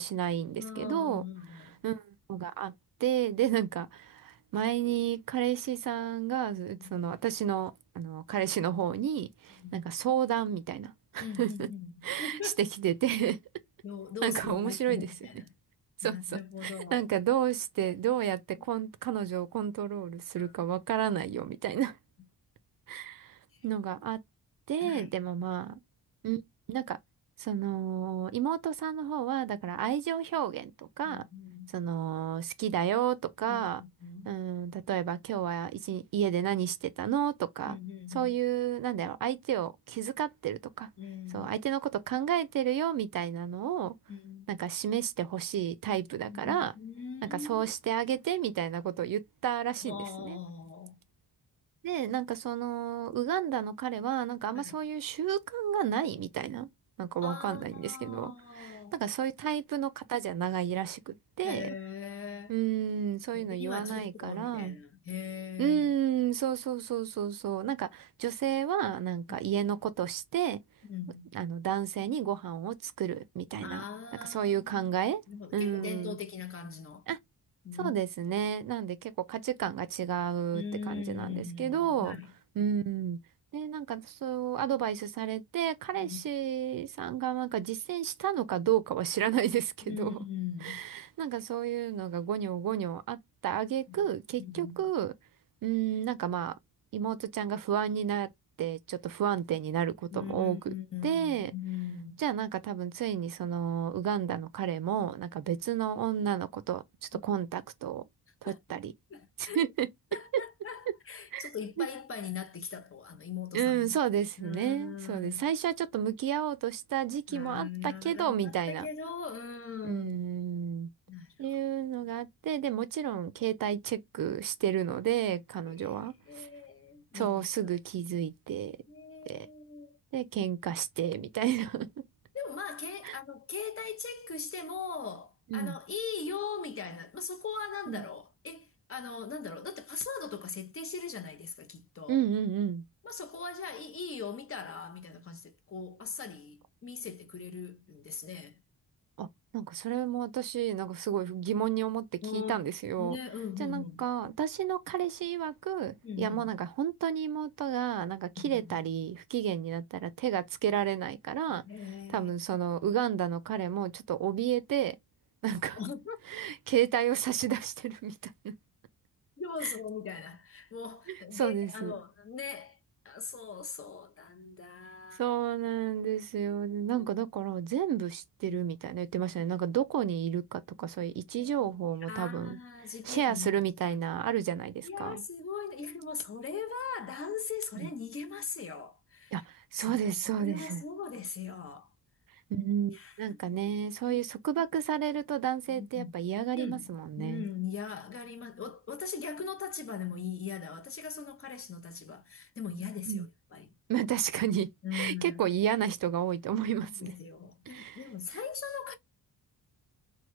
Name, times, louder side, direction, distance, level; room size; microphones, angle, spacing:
voice 1, 0.0-1.2 1.8-2.7 3.0-11.7 12.0-13.4 14.2-15.1 16.0-22.0 22.9-23.4 23.6-24.2 24.7-25.8 26.2-26.4 26.7-27.0 27.4-31.2 31.7-33.8 34.3-37.8 38.1-40.9 41.3-43.9 44.5-46.7 47.3-50.4 51.8-56.7 57.0-61.7 62.5-64.7 65.6-70.6 71.3-73.8 74.2-75.2 75.5-76.2 77.1-77.2 77.8-82.2 82.6-83.2 83.5-90.2 90.6-95.1 95.6-96.5 96.9-98.3 98.6-100.7 101.0-101.5 102.2-106.8 107.2-108.0 108.4-108.9 109.4-109.9 111.3-111.5 111.8-111.9 113.5-118.9 119.8-120.9 121.4-126.5 127.1-128.8 129.3-129.5 130.1-131.9 133.0-133.2 135.5-135.8 137.9-138.0 142.1-142.8 149.2-149.3 149.5-152.0 152.3-153.2 153.6-161.6 162.1-165.0 165.4-165.8 166.3-168.3 169.6-169.7 171.1-171.9 175.2-182.6 183.0-185.2 187.8-187.9 189.3-190.8 192.5-197.4 203.1-203.3 203.9-207.1 207.7-208.0, right 10 dB, 60° right, 0.5 m, -31 dB
voice 2, 0.6-1.8 6.8-7.1 9.6-9.9 11.2-12.6 13.8-15.5 16.0-17.1 17.8-17.9 20.4-20.5 23.5-23.7 24.8-25.1 31.0-31.7 33.5-34.4 37.6-38.3 41.0-41.5 44.1-44.5 46.2-47.7 49.8-51.0 54.5-54.8 57.2-58.9 61.4-62.5 63.3-65.9 69.3-69.4 70.9-71.3 73.6-74.9 75.3-77.0 77.6-78.0 80.5-82.3 85.9-86.3 89.8-90.8 93.9-94.1 94.4-94.9 100.1-102.2 107.1-107.2 108.4-108.8 109.1-109.6 110.1-114.0 114.4-115.5 117.3-120.2 121.1-121.6 125.7-126.0 126.3-127.7 128.9-130.0 132.3-142.2 143.0-148.6 152.2-152.7 153.0-154.0 156.0-156.5 158.4-158.9 161.7-162.3 165.8-166.2 169.4-172.8 173.0-175.2 176.8-177.1 178.5-178.6 181.4-181.5 182.1-183.5 183.8-184.0 184.8-189.4 189.9-191.9 192.9-193.4 194.1-194.2 195.7-196.1 196.5-196.9 197.2-203.7 204.8-205.5 207.0-208.9, left 6 dB, 35° left, 0.7 m, -40 dB
3.0 x 2.2 x 3.0 m
cardioid pair, 65°, 39 cm